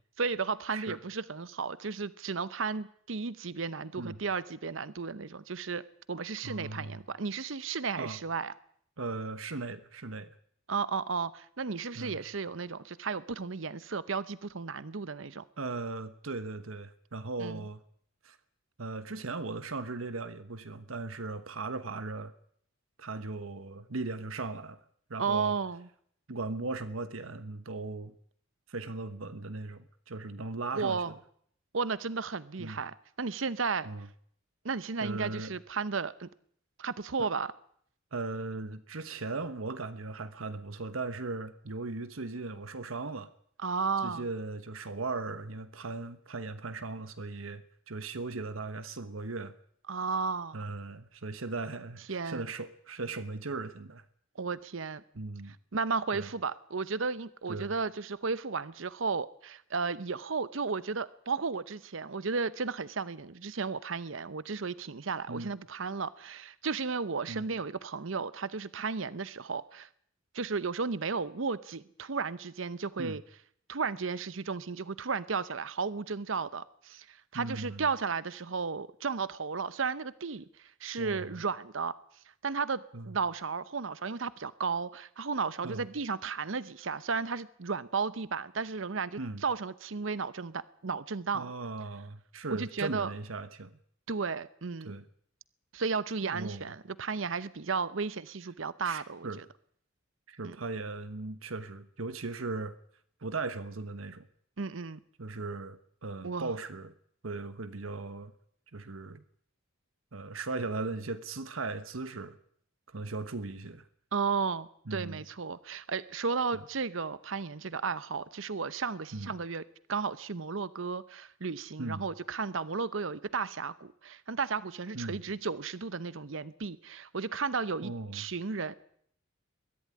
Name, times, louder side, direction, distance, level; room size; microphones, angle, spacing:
voice 1, 0.2-5.8 6.1-8.5 10.7-15.4 17.4-17.6 25.2-25.9 30.7-31.1 31.7-33.9 34.6-36.3 36.8-37.5 43.6-44.2 49.9-50.6 52.1-52.4 54.4-55.0 55.5-69.9 70.3-73.2 73.7-82.0 82.4-91.5 92.5-93.1 94.1-94.9 95.7-99.4 100.4-100.6 104.6-105.0 106.2-106.5 114.1-119.6 119.9-128.7, right 5 dB, 70° right, 0.8 m, -34 dB
voice 2, 6.4-7.0 8.0-8.2 9.0-10.3 11.9-12.2 15.6-17.8 18.2-18.4 18.8-22.3 23.0-24.8 25.1-25.6 26.3-28.1 28.7-31.0 32.6-32.8 33.8-34.1 35.0-35.5 37.2-37.3 38.1-43.3 44.0-49.5 50.5-54.0 55.1-55.5 56.1-56.3 57.5-57.7 65.3-65.5 67.3-67.5 73.0-73.2 77.3-77.9 81.0-81.4 82.9-83.2 85.6-85.9 89.2-89.4 91.3-93.7 94.8-95.0 96.2-96.7 98.8-99.4 100.3-102.7 103.2-104.3 105.2-106.9 107.2-108.3 108.7-109.2 110.1-112.4 112.9-113.9 114.9-115.2 116.5-116.6 119.1-119.3 121.8-122.1 124.9-125.2 127.8-128.2, right 3 dB, 85° right, 1.2 m, -38 dB
22.5 x 14.5 x 9.8 m
head